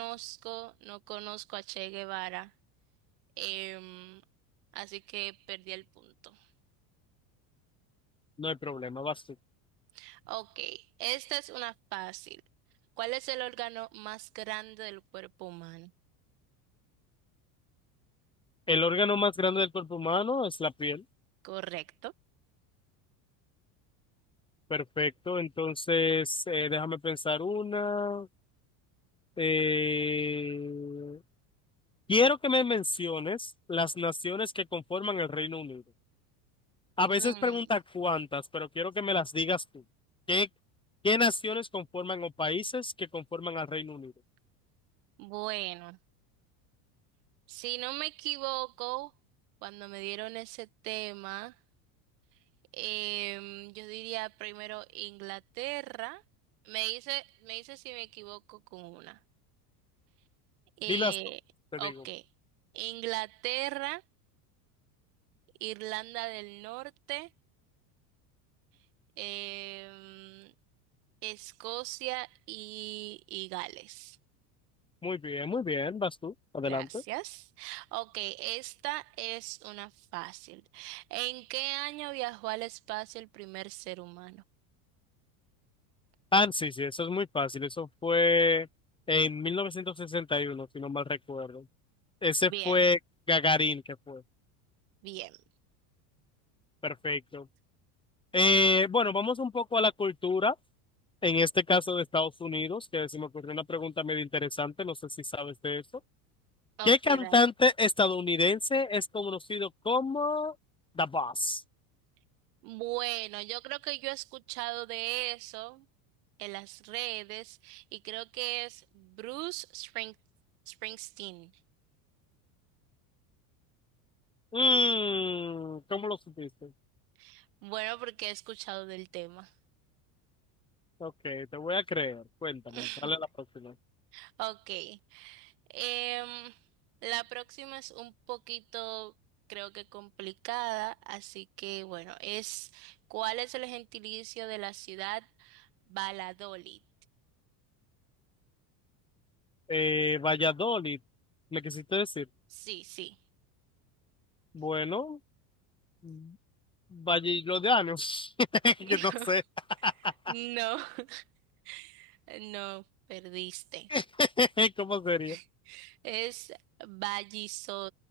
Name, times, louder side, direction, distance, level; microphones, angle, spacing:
voice 1, 0.0-2.5 3.4-4.2 4.7-6.4 10.0-12.4 13.0-15.9 21.4-22.1 37.1-37.7 45.2-46.0 47.5-49.1 49.6-51.5 52.7-56.2 56.6-59.2 60.8-61.4 61.8-62.2 62.7-64.0 65.6-67.3 69.2-70.5 71.2-74.2 76.6-84.4 92.5-92.8 95.0-95.4 106.8-107.4 112.6-115.9 116.4-120.2 120.7-121.5 127.2-129.5 132.7-133.1 134.1-136.6 137.0-139.1 139.5-146.8 152.5-153.2 158.9-159.3 160.3-161.2 161.7-162.8 163.1-163.9 165.3-167.9, right 22 dB, 75° right, 1.9 m, -38 dB
voice 2, 8.4-9.2 18.7-21.0 24.7-28.3 29.4-31.2 32.1-35.8 37.0-39.6 40.3-40.5 41.0-44.1 60.9-61.1 61.8-61.9 75.0-77.0 86.3-88.7 89.1-91.6 92.2-93.0 93.3-93.8 94.1-94.2 96.8-97.4 98.3-100.5 101.2-105.0 105.3-105.8 106.8-110.6 111.0-111.6 124.5-126.7 131.0-133.3 133.6-133.7 149.7-151.0 151.5-152.2 154.5-155.2 156.0-156.4 156.9-158.3 158.6-159.4 159.8-160.3 163.9-165.4, left 3 dB, 10° left, 0.5 m, -29 dB
supercardioid pair, 135°, 47 cm